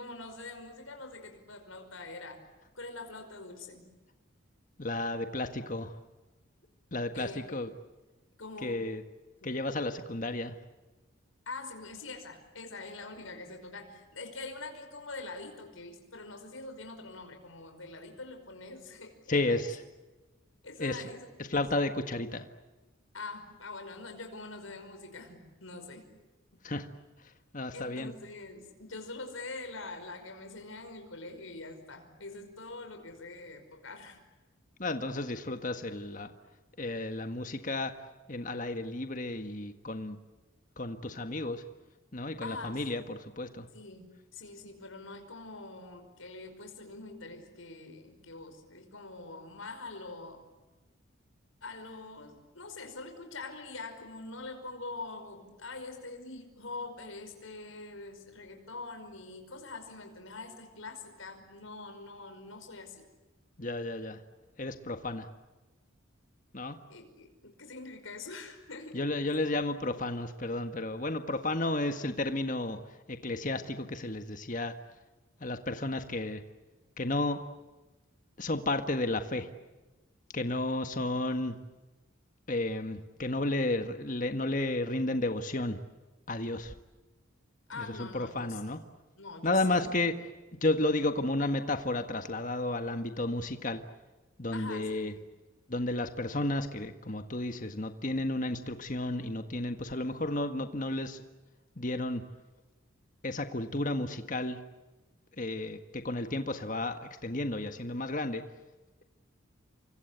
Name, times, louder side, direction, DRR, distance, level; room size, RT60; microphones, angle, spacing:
voice 1, 0.0-2.5 2.7-3.9 7.1-7.7 8.4-8.8 11.5-19.8 20.6-21.7 23.1-26.1 27.7-34.2 42.4-42.8 43.7-50.4 51.6-63.0 66.9-69.0 69.3-69.4 87.7-88.8 89.2-89.9 94.5-95.3, left 3 dB, 80° left, 6 dB, 5.4 m, -44 dB
voice 2, 4.8-5.9 6.9-7.7 8.6-9.0 9.4-10.6 19.3-19.8 20.8-21.0 21.5-22.5 26.6-26.9 27.5-28.1 34.8-36.3 36.8-37.9 38.3-40.2 40.8-41.6 42.1-43.7 63.6-64.2 64.6-65.3 66.5-66.8 68.9-72.8 73.1-74.7 75.4-76.4 77.0-77.4 78.4-79.5 80.3-81.6 82.5-85.8 86.3-86.7 87.8-88.8 89.4-90.1 90.6-93.8 94.4-95.1 95.7-101.2 101.8-102.2 103.2-104.6 105.4-108.4, left 2 dB, 40° left, 7 dB, 1.7 m, -32 dB
28.5 x 25.0 x 8.3 m, 1.1 s
head